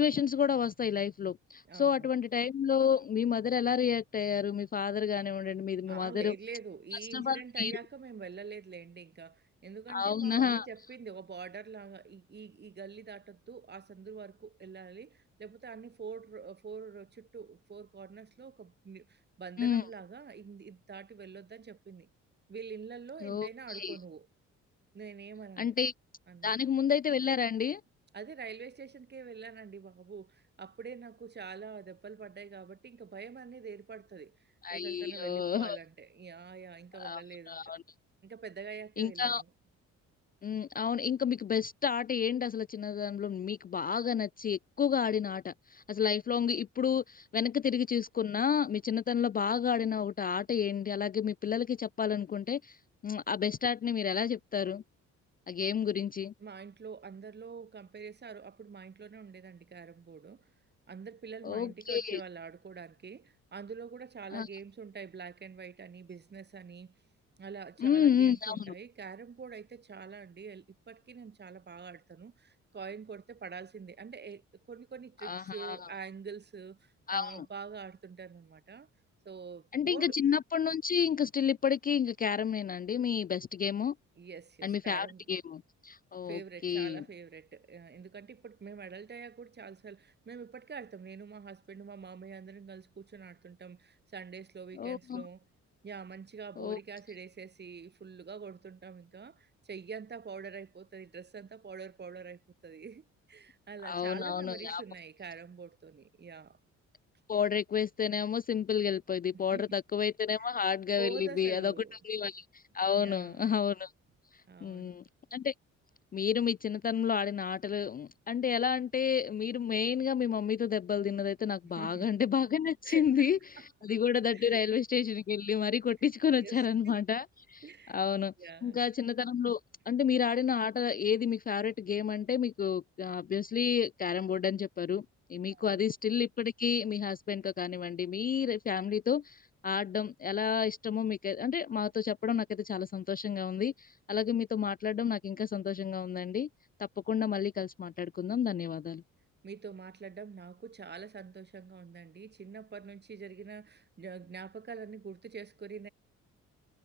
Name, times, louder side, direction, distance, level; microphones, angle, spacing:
voice 1, 0.0-6.3 7.1-7.7 9.9-10.7 19.6-19.8 23.2-24.0 25.6-25.9 26.4-27.8 34.6-35.8 36.9-37.2 37.5-37.8 39.0-39.4 40.4-52.8 53.0-54.8 55.5-56.3 61.4-62.2 64.3-64.5 67.8-68.7 75.2-75.8 77.1-77.5 79.7-83.9 84.6-87.0 94.8-95.2 96.6-96.8 103.8-104.8 107.3-111.7 112.0-113.9 114.6-115.0 115.3-115.5 116.1-128.3 128.6-129.6 129.9-135.0 135.3-146.5 146.8-149.0, left 8 dB, 30° left, 0.3 m, -30 dB
voice 2, 1.7-2.2 5.9-22.1 22.5-24.3 24.9-25.7 26.3-26.5 28.1-34.4 34.7-37.8 38.2-39.3 56.4-60.5 60.9-67.0 67.4-74.4 74.7-78.9 79.3-80.1 84.2-85.2 86.3-95.5 95.8-106.6 109.3-109.8 110.3-110.5 111.0-112.0 112.9-113.5 114.5-115.0 121.6-122.1 122.8-123.3 123.6-123.7 124.3-124.6 126.3-127.0 127.6-128.0 128.4-128.8 135.5-135.8 149.4-155.9, right 6 dB, 35° right, 1.9 m, -46 dB
cardioid pair, 90°, 30 cm